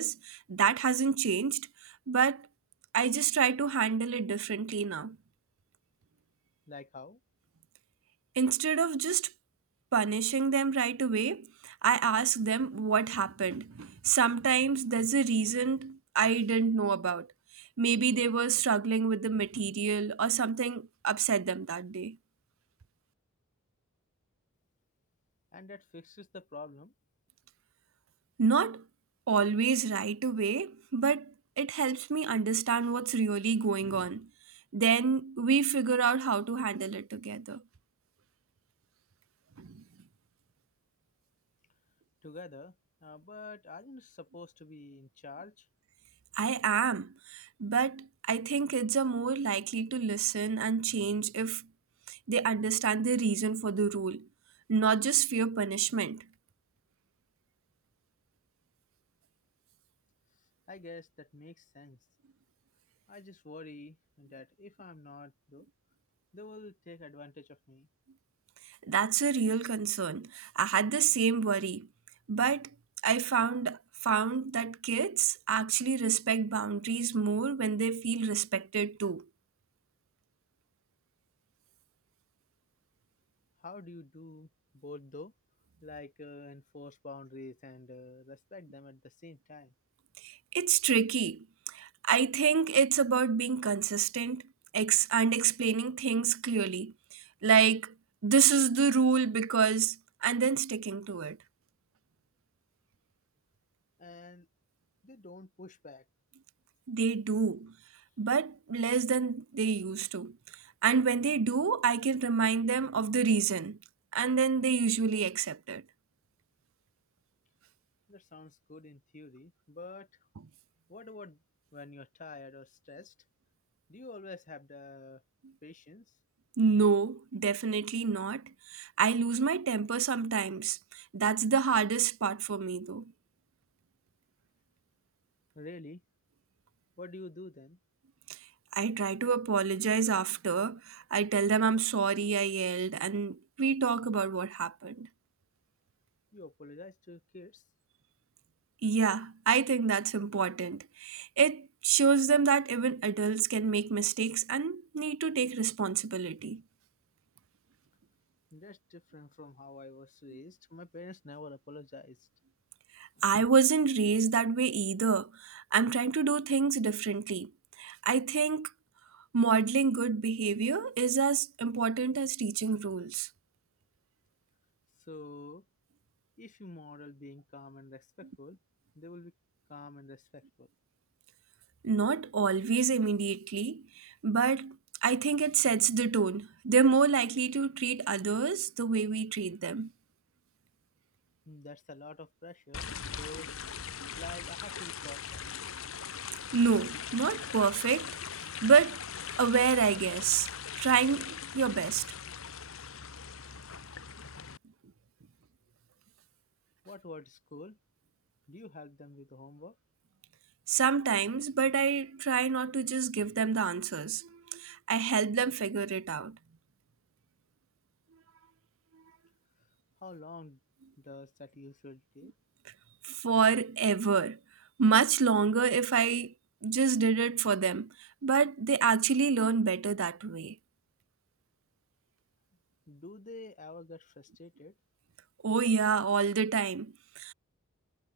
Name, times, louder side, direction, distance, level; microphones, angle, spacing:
voice 1, 0.0-1.7 2.1-2.5 2.9-5.2 8.4-9.3 9.9-17.3 17.8-22.2 28.4-28.8 29.3-34.3 34.7-37.6 39.6-39.8 46.4-51.6 52.1-54.3 54.7-56.2 68.8-71.9 72.3-72.7 73.0-79.2 90.2-94.4 94.7-97.9 98.2-100.0 100.2-101.4 106.9-107.7 108.2-110.4 110.8-113.8 114.1-115.8 126.6-133.1 138.3-138.4 138.7-145.1 148.8-156.6 163.0-167.5 167.8-168.7 169.3-173.3 181.8-184.8 185.0-189.9 196.5-198.2 198.6-199.0 199.4-200.5 200.8-202.1 210.7-216.4 223.0-224.4 224.8-226.3 226.6-230.6 235.4-237.3, right 6 dB, 65° right, 0.6 m, -28 dB
voice 2, 6.7-7.2 25.5-26.9 42.2-42.7 43.0-45.6 60.7-62.0 63.1-65.7 66.3-67.9 83.6-84.5 84.7-85.3 85.8-89.7 104.0-104.5 105.0-106.0 118.1-120.1 120.9-121.4 121.7-123.1 123.9-125.2 125.6-126.0 135.5-136.0 137.0-137.8 146.3-147.6 158.5-162.2 175.1-175.6 176.4-178.6 178.9-179.3 179.7-180.7 191.5-192.8 193.1-193.5 194.2-195.4 206.8-207.8 208.5-209.8 220.0-220.6 221.0-222.3 232.9-234.7, left 3 dB, 35° left, 1.5 m, -48 dB
sound 1, 192.7-204.6, left 7 dB, 65° left, 2.0 m, -41 dB
head